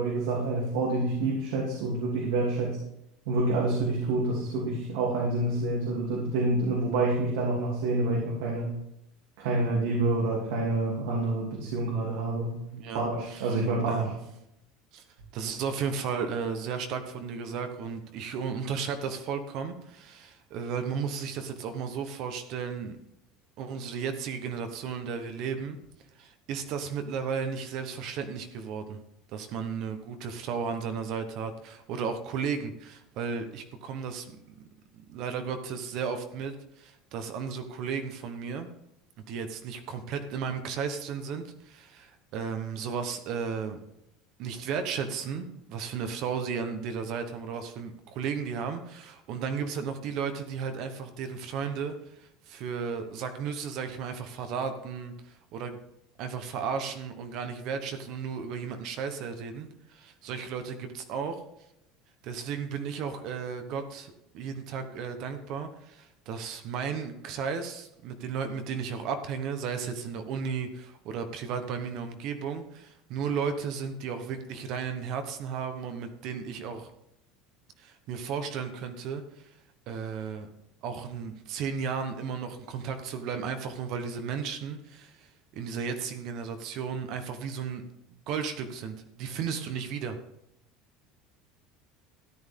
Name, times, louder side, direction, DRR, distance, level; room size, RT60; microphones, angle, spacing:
voice 1, 0.0-2.8 3.3-8.7 9.4-12.6 12.9-14.1, right 2 dB, 90° right, -3 dB, 2.8 m, -28 dB
voice 2, 12.7-13.6 13.9-14.2 14.9-15.0 15.3-23.0 23.6-25.8 26.1-29.0 29.3-34.6 34.9-38.7 39.2-43.8 44.4-55.8 56.2-61.4 62.2-76.9 77.8-79.5 79.9-80.5 80.8-87.8 88.1-90.2, right 6 dB, 45° right, 8 dB, 1.0 m, -34 dB
13.5 x 10.5 x 3.6 m, 0.82 s
cardioid pair, 175°, 0 cm